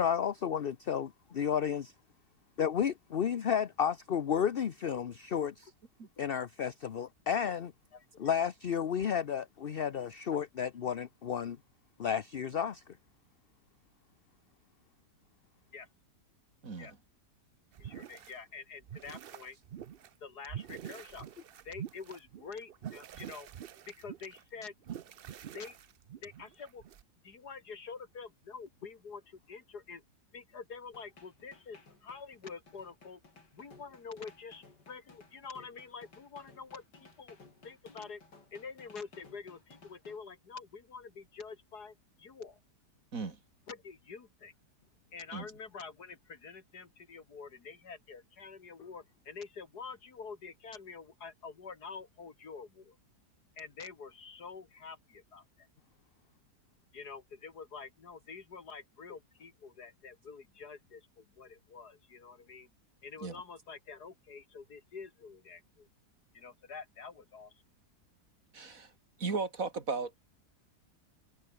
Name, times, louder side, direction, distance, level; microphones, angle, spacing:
voice 1, 0.0-1.9 2.6-5.7 6.2-7.7 8.2-11.6 12.0-13.0, left 8 dB, 45° left, 0.8 m, -32 dB
voice 2, 7.9-8.3 15.7-15.9 16.8-16.9 17.8-19.6 20.2-21.3 21.6-23.5 23.9-24.7 25.5-25.8 26.2-26.8 27.2-30.0 30.3-33.2 33.5-37.4 37.6-38.2 38.5-42.6 43.7-44.5 45.1-53.0 53.6-55.7 56.9-62.7 63.0-65.9 66.3-67.5, left 5 dB, 70° left, 2.8 m, -47 dB
voice 3, 16.6-17.0 43.1-43.4 45.3-45.5 63.2-63.4 68.5-68.9 69.2-70.3, right 4 dB, 55° right, 2.7 m, -36 dB
sound 1, 17.7-18.4 18.8-20.1 20.5-27.0, right 10 dB, 70° right, 0.5 m, -46 dB
sound 2, 30.9-40.2, left 3 dB, 90° left, 4.7 m, -58 dB
omnidirectional pair, 1.8 m